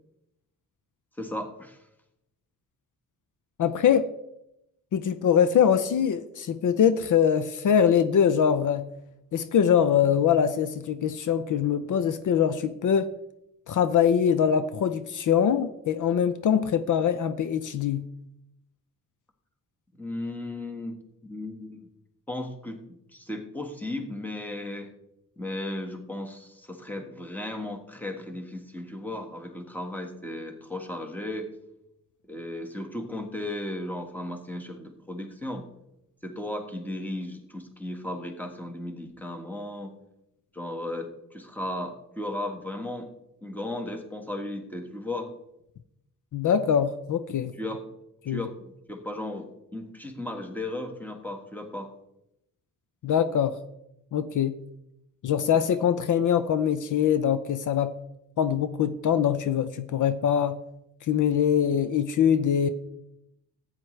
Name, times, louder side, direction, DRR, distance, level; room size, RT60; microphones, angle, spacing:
voice 1, 1.2-1.8 19.9-21.8 22.3-24.9 25.4-31.5 32.3-35.7 36.2-40.0 40.5-43.1 43.4-45.3 47.6-47.8 48.3-51.9, left 1 dB, 5° left, 3 dB, 1.6 m, -35 dB
voice 2, 3.6-4.1 4.9-8.9 9.3-13.1 13.7-18.1 46.3-47.5 48.3-48.4 53.0-53.6 54.1-54.6 55.2-57.9 58.4-60.6 61.0-62.7, left 8 dB, 60° left, 12 dB, 0.6 m, -23 dB
15.0 x 9.2 x 3.3 m, 0.84 s
wide cardioid pair, 125°, 34 cm